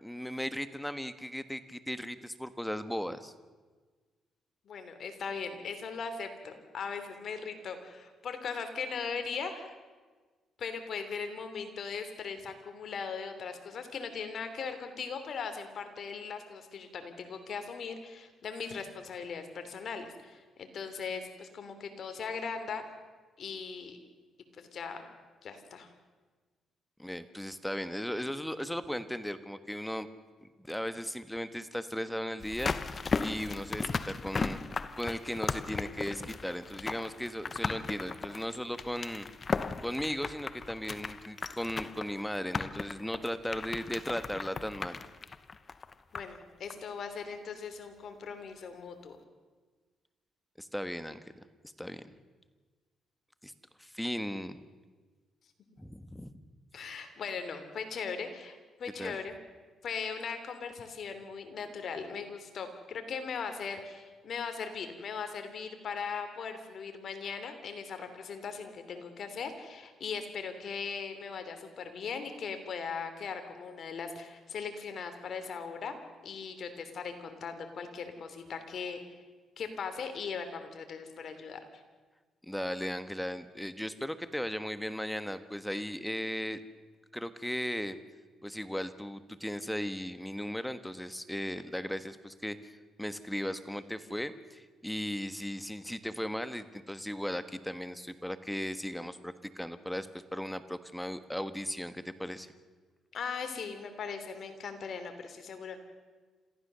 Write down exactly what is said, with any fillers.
Me, me irritan a mí que, que te, que te irrites por cosas bobas. Bueno, está bien, eso lo acepto. A veces me irrito por cosas que no debería, pero puede ser el momento de estrés acumulado de otras cosas que no tienen nada que ver contigo, pero hacen parte de las cosas que yo también tengo que asumir de mis responsabilidades personales. Entonces, pues como que todo se agranda y, y pues ya, ya está. Eh, pues está bien, eso, eso, eso lo eso lo puedo entender, como que uno a veces simplemente está estresado en el día y uno se desquita con, con el que no se tiene que desquitar, entonces digamos que eso se lo entiendo, entonces no solo con, conmigo, sino que también con, con mi madre, ¿no? Entonces no tratar de, de tratarla tan mal. Bueno, esto va a ser entonces un compromiso mutuo. Está bien, Ángela, está bien. Listo, fin. Bueno, no, fue chévere, fue ¿Qué tal? chévere. Fue una conversación muy natural, me gustó. Creo que me va a hacer, me va a servir, me va a servir para poder fluir mañana en esa representación que tengo que hacer y espero que me vaya súper bien y que pueda quedar como una de las seleccionadas para esa obra y yo te estaré contando cualquier cosita que, que pase y de verdad muchas gracias por ayudarme. Dale, Ángela, eh, yo espero que te vaya muy bien mañana, pues ahí eh, creo que pues igual tú, tú tienes ahí mi número, entonces eh, la gracia es pues que me escribas cómo te fue y si, si, si te fue mal, entonces igual aquí también estoy para que sigamos practicando para después, para una próxima au- audición, ¿qué te parece? Ay, sí, me parece, me encantaría, no, pero estoy seguro.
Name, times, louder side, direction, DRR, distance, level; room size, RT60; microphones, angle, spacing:
voice 1, 0.0-3.3 27.0-30.1 30.4-32.7 33.2-34.6 35.0-39.3 39.8-45.0 50.6-51.2 51.8-52.1 53.4-53.5 53.8-54.6 55.8-56.4 56.8-57.0 59.0-59.2 82.5-86.6 87.1-88.0 88.4-102.5, equal, 5° left, 11 dB, 1.3 m, -37 dB
voice 2, 4.6-9.8 10.6-22.8 23.4-24.0 24.6-25.1 25.4-25.9 46.1-49.2 56.7-59.4 59.8-76.0 76.2-79.0 79.6-81.6 103.1-105.8, left 5 dB, 55° left, 8 dB, 3.0 m, -39 dB
sound 1, 32.4-46.4 46.7-46.8, left 4 dB, 35° left, 0.9 m, -36 dB
27.5 x 14.5 x 6.9 m, 1.4 s
cardioid pair, 90°, 0 cm